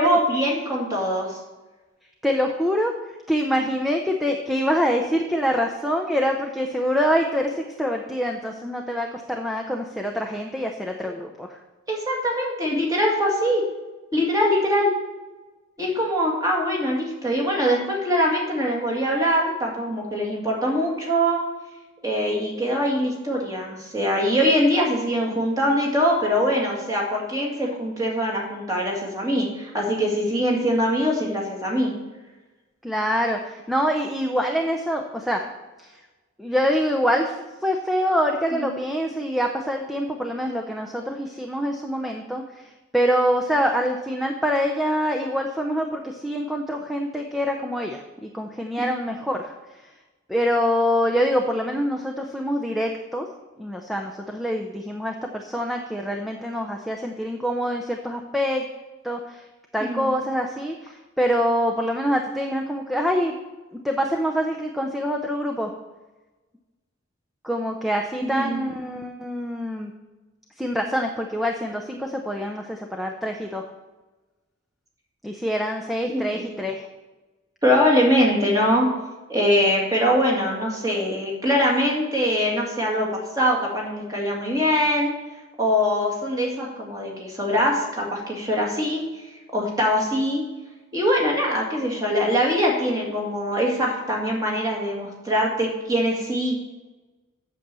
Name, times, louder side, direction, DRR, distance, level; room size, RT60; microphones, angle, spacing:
voice 1, 0.0-1.3 11.9-13.6 14.1-14.9 15.8-21.4 22.0-31.9 38.5-38.7 48.8-48.9 59.8-60.1 68.2-68.6 76.1-76.5 77.6-78.9 79.3-85.1 85.6-89.0 89.5-90.4 90.9-96.6, equal, 15° right, -2 dB, 2.3 m, -23 dB
voice 2, 2.2-2.9 3.3-11.5 32.8-35.4 35.8-35.9 36.4-42.4 42.9-49.5 50.3-53.3 53.6-58.7 59.0-59.4 59.7-63.3 63.8-65.7 67.4-69.9 70.6-73.6 75.2-76.8, equal, ahead, 1 dB, 0.6 m, -25 dB
8.3 x 7.5 x 6.9 m, 1.2 s
head